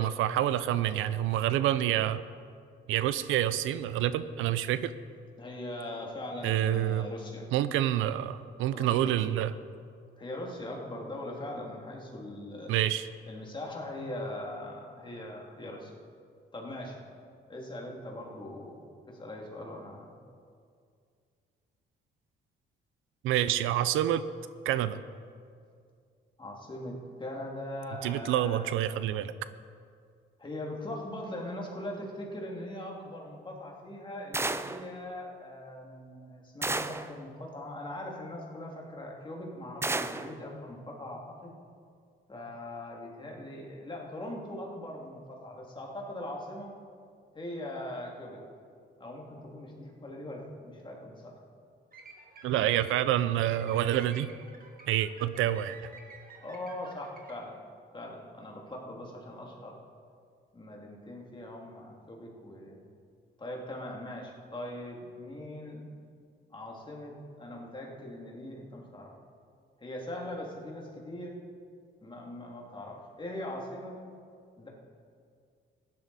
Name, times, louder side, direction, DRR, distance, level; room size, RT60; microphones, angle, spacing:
voice 1, 0.0-2.2 2.9-4.9 6.4-7.1 7.5-9.5 12.7-13.1 23.2-24.2 24.6-25.0 28.0-29.3 52.4-54.3 54.9-55.8, right 12 dB, 90° right, 14 dB, 0.5 m, -27 dB
voice 2, 5.4-7.5 8.7-9.1 10.2-12.7 13.3-15.9 16.5-17.0 17.5-18.8 19.0-20.2 26.4-28.7 30.4-41.5 42.3-46.8 47.3-48.4 49.0-51.4 56.4-57.6 57.9-59.8 60.5-62.8 63.4-65.9 66.5-69.1 69.8-71.4 72.0-74.0 74.6-74.7, left 1 dB, 25° left, -1 dB, 2.6 m, -41 dB
sound 1, 34.3-34.9 36.6-37.1 39.8-40.3, right 2 dB, 15° right, 0.5 m, -32 dB
sound 2, 51.9-57.4, right 3 dB, 45° right, 1.9 m, -51 dB
15.5 x 11.0 x 4.2 m, 2.2 s
cardioid pair, 90°, 20 cm